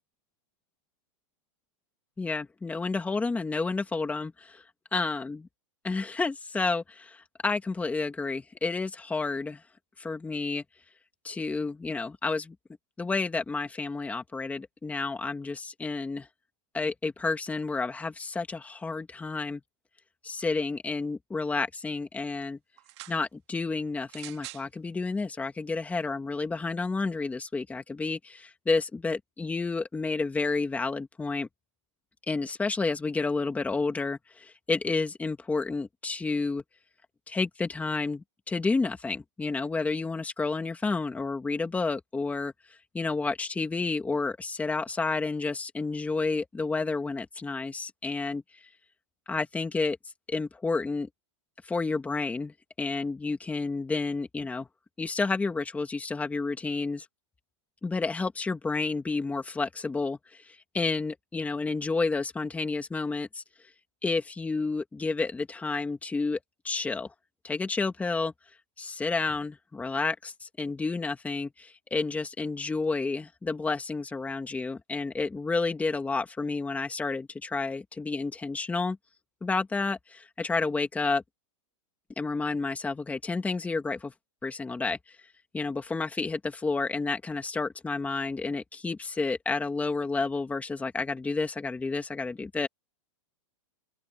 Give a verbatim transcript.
Yeah, know when to hold 'em and know when to fold 'em. Um, so I completely agree. It is hard for me to, you know, I was the way that my family operated, now I'm just in a a person where I have such a hard time sitting and relaxing and not doing nothing. I'm like, "Well, I could be doing this, or I could get ahead, or I'm really behind on laundry this week. I could be this," but you made a very valid point, and especially as we get a little bit older, it is important to take the time to do nothing, you know, whether you wanna scroll on your phone or read a book or, you know, watch T V or sit outside and just enjoy the weather when it's nice, and I think it's important for your brain, and you can then, you know, you still have your rituals, you still have your routines, but it helps your brain be more flexible and, you know, and enjoy those spontaneous moments if you give it the time to chill. Take a chill pill, sit down, relax, and do nothing, and just enjoy the blessings around you, and it really did a lot for me when I started to try to be intentional about that. I try to wake up and remind myself, "Okay, ten things that you're grateful for every single day," you know, before my feet hit the floor, and that kinda starts my mind, and it keeps it at a lower level versus, like, "I gotta do this, I gotta do this, I gotta do thi"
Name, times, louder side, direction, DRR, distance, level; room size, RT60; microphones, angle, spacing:
voice 1, 2.2-4.6 4.9-5.4 5.8-9.6 10.0-10.6 11.2-12.5 13.0-16.3 16.7-19.6 20.2-22.6 23.1-31.5 32.3-36.6 37.3-42.5 42.9-48.4 49.3-50.0 50.3-51.1 51.6-54.7 55.0-57.1 57.8-63.4 64.0-67.1 67.4-68.3 68.8-79.0 79.4-81.2 82.2-84.1 84.4-85.0 85.5-92.7, left 3 dB, 10° left, 2.6 m, -30 dB
sound 1, 22.8-23.2 24.1-24.7 25.6-25.7, right 19 dB, 55° right, 2.9 m, -44 dB
open air
supercardioid pair, 145°, 17 cm